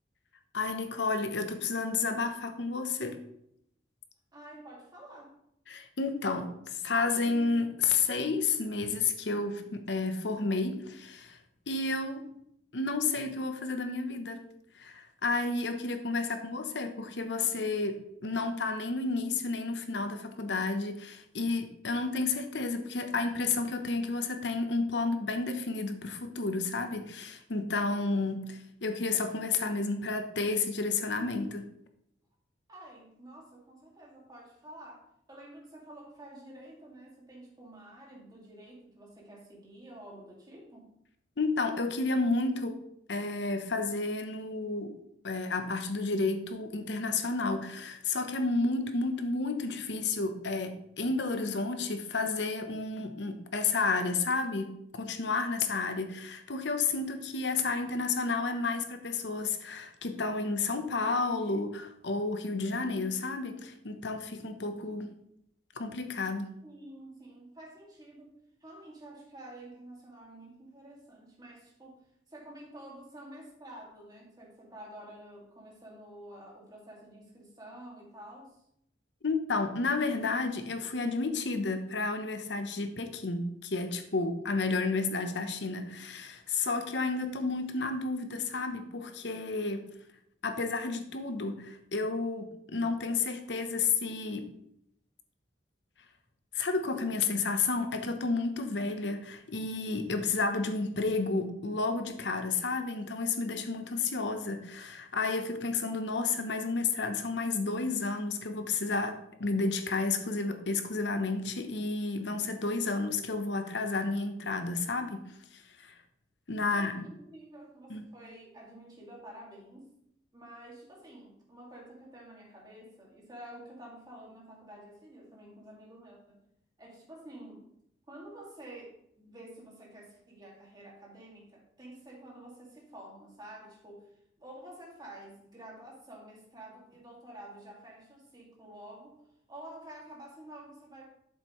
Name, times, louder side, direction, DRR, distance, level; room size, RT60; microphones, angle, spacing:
voice 1, 0.5-3.2 5.7-11.4 11.7-12.3 12.7-14.5 14.7-31.7 41.4-42.8 43.1-45.0 45.2-65.1 65.8-66.5 79.2-89.8 90.4-94.5 96.5-115.9 116.5-117.1 117.9-118.0, left 3 dB, 70° left, 8 dB, 0.9 m, -31 dB
voice 2, 4.3-5.4 32.7-40.9 66.6-72.0 72.3-78.6 116.6-119.9 120.3-126.4 126.8-127.7 128.1-134.1 134.4-139.2 139.5-141.1, right 1 dB, 20° right, -2 dB, 2.2 m, -49 dB
8.2 x 7.0 x 3.1 m, 0.74 s
head